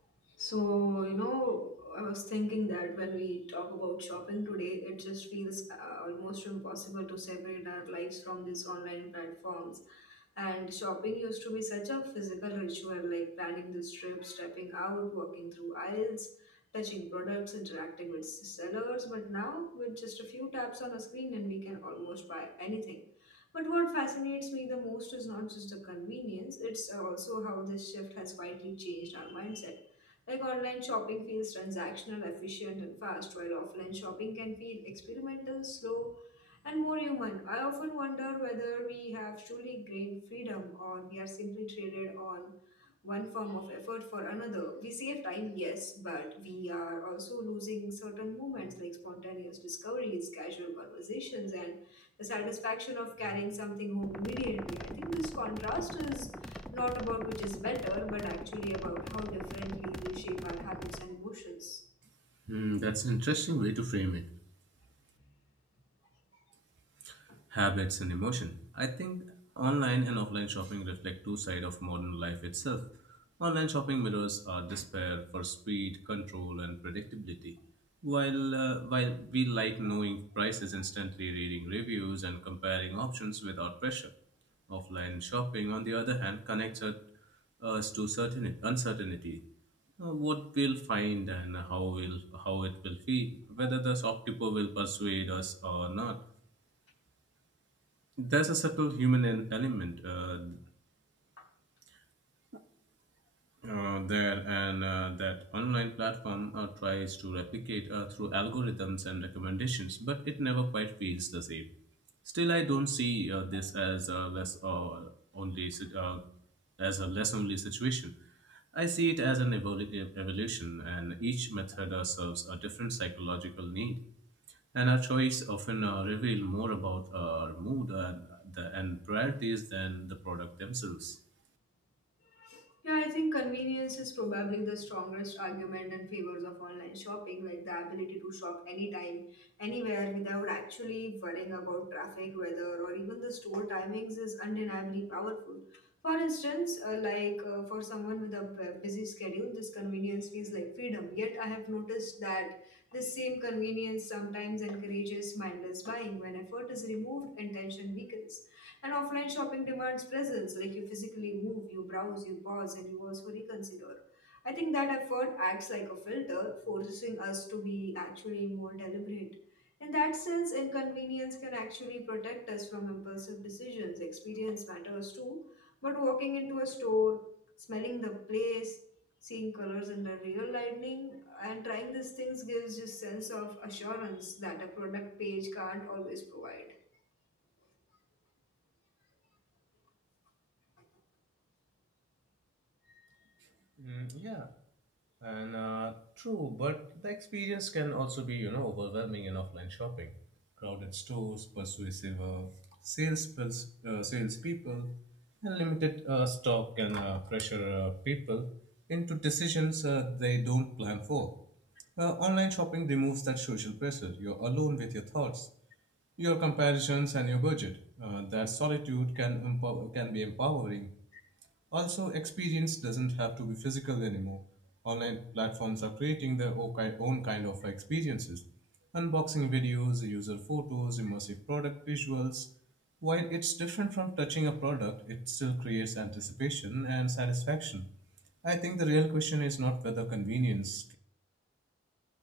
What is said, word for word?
So, you know, I was thinking that when we talk about shopping today, it just feels uh, almost impossible to separate our lives from these online platforms. And shopping used to be such a physical ritual, like planning this trip, stepping out, walking through aisles, touching products, interacting with sellers. But now, with just a few taps on a screen, and we can almost buy anything. But what fascinates me the most is not just the convenience, it's also how this shift has quietly changed our mindset. Like online shopping feels transactional, efficient, and fast, while offline shopping can feel experimental, slow, and more human. I often wonder whether we have truly gained freedom or we are simply traded on one form of effort for another. We save time, yes, but we are also losing certain moments like spontaneous discoveries, casual conversations, and the satisfaction of carrying something home immediately. I think this contrast is not about which is better, but actually about how differently we shape our habits and emotions. Hmm, that's an interesting way to frame it. Habits and emotion. I think online and offline shopping reflect two sides of modern life itself. Online shopping mirrors our despair for speed, control, and predictability. While, uh, while we like knowing prices instantly, reading reviews, and comparing options without pressure. Offline shopping, on the other hand, connects us us to certain uncertainty. Uh, what we'll find and how will how it will feel, whether the shopkeeper will persuade us or not. There's a subtle human en- element uh, uh, there, and uh, that online platform uh, tries to replicate uh, through algorithms and recommendations, but it never quite feels the same. Still, I don't see uh, this as a less uh, only si- uh, as a less only situation. I see it as an evolu- evolution, and each method uh, serves a different psychological need. And our choice often uh, reveal more about our mood and, the, and priorities than the product themselves. Yeah, I think convenience is probably the strongest argument in favors of online shopping, like the ability to shop anytime, anywhere without actually worrying about traffic, weather, or even the store timings is undeniably powerful. For instance, uh, like uh, for someone with a b- busy schedule, this convenience feels like freedom. Yet, I have noticed that this same convenience sometimes encourages mindless buying. When effort is removed, intention weakens. And offline shopping demands presence, like you physically move, you browse, you pause, and you also reconsider. I think that effort acts like a filter, forcing us to be actually more deliberate. In that sense, inconvenience can actually protect us from impulsive decisions. Experience matters too, but walking into a store, smelling the place, seeing colors under real lighting, and trying these things gives this sense of assurance that a product page can't always provide. Mm, yeah, and uh, true, but the experience can also be, you know, overwhelming in offline shopping. Crowded stores, persuasive uh, sales uh, salespeople, and limited uh, stock can uh, pressure uh, people into decisions uh, they don't plan for. Uh, online shopping removes that social pressure. You're alone with your thoughts, your comparisons, and your budget. Uh, that solitude can empower, can be empowering. Also, experience doesn't have to be physical anymore. Online platforms are creating their own ki- own kind of experiences. Unboxing videos, user photos, immersive product visuals. While it's different from touching a product, it still creates anticipation and satisfaction. I think the real question is not whether convenience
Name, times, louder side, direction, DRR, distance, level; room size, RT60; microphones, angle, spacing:
voice 1, 0.4-16.3 16.7-29.8 30.3-36.1 36.5-42.5 43.0-61.8 79.8-79.9 93.6-93.7 101.4-101.5 132.4-145.6 146.0-163.9 164.2-169.3 169.8-175.4 175.8-177.2 177.7-178.8 179.2-186.7 194.1-194.2, left 1 dB, 85° left, 0 dB, 2.2 m, -37 dB
sound 1, 54.0-61.0, equal, 5° left, 0.4 m, -43 dB
voice 2, 62.5-64.2 67.1-67.2 67.5-69.2 69.6-72.9 73.4-77.5 78.0-84.1 84.7-87.0 87.6-89.4 90.0-96.2 98.2-100.6 103.6-111.7 112.3-116.2 116.8-118.1 118.7-124.0 124.7-131.2 193.8-194.5 195.2-200.1 200.6-202.5 202.9-204.9 205.4-208.5 208.9-211.3 212.0-215.5 216.2-220.9 221.7-224.4 224.8-228.4 228.9-232.5 233.0-237.9 238.4-240.9, right 2 dB, 65° right, 6 dB, 0.9 m, -33 dB
16.0 x 6.0 x 2.7 m, 0.64 s
head